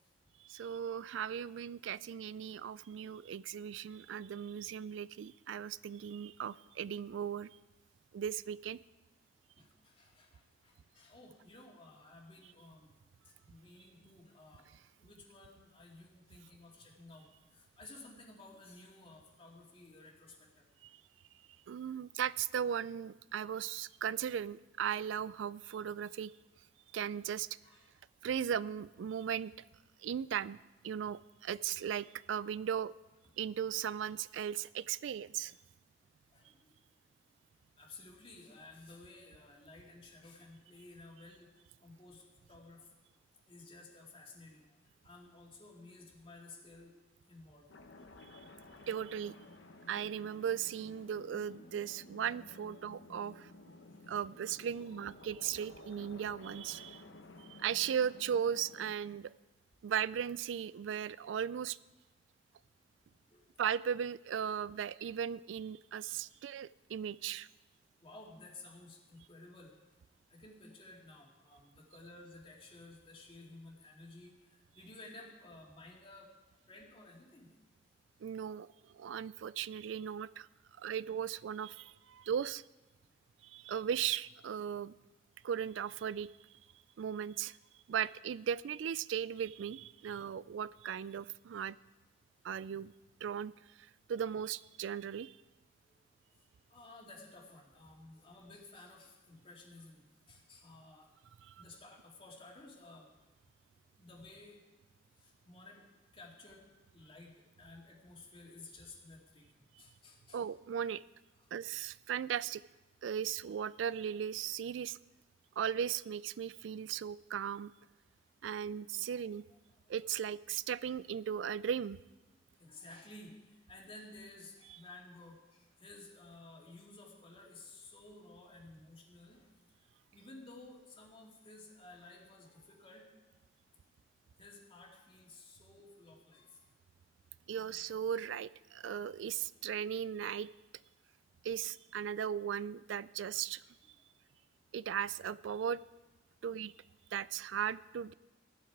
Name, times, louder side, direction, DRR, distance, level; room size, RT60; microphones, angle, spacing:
voice 1, 0.4-7.5 8.1-8.8 20.8-21.0 21.7-26.3 26.9-27.5 28.2-29.5 30.0-30.6 30.8-32.9 33.4-35.6 48.9-49.4 49.9-53.5 54.1-57.0 57.4-59.3 59.8-61.8 63.6-67.5 78.2-78.7 78.9-80.5 80.8-82.6 83.4-84.9 85.4-86.3 87.0-87.6 87.9-91.8 92.4-92.9 93.2-93.5 94.1-95.4 101.5-101.6 110.3-111.0 111.5-112.6 113.0-115.0 115.6-117.7 118.4-119.4 119.9-122.0 137.5-140.5 141.4-143.6 144.7-145.8 146.4-146.7 147.1-148.1, right 8 dB, 90° right, 19 dB, 0.3 m, -37 dB
voice 2, 9.6-12.9 13.2-14.7 15.0-20.6 27.6-27.9 36.3-36.7 37.8-41.5 41.8-42.9 43.5-44.8 45.0-46.9 47.3-47.7 54.9-55.0 63.1-63.5 68.0-69.7 70.3-76.3 76.7-77.5 90.0-90.1 91.5-91.6 95.8-95.9 96.7-101.1 101.6-103.1 104.0-104.6 105.2-110.4 111.4-111.6 119.0-119.2 119.5-119.6 122.5-129.5 130.1-133.1 134.4-136.7 137.5-137.7, left 2 dB, 30° left, -1 dB, 2.4 m, -55 dB
sound 1, 47.7-58.9, left 2 dB, 75° left, 1.1 m, -55 dB
15.5 x 11.5 x 4.7 m, 1.1 s
head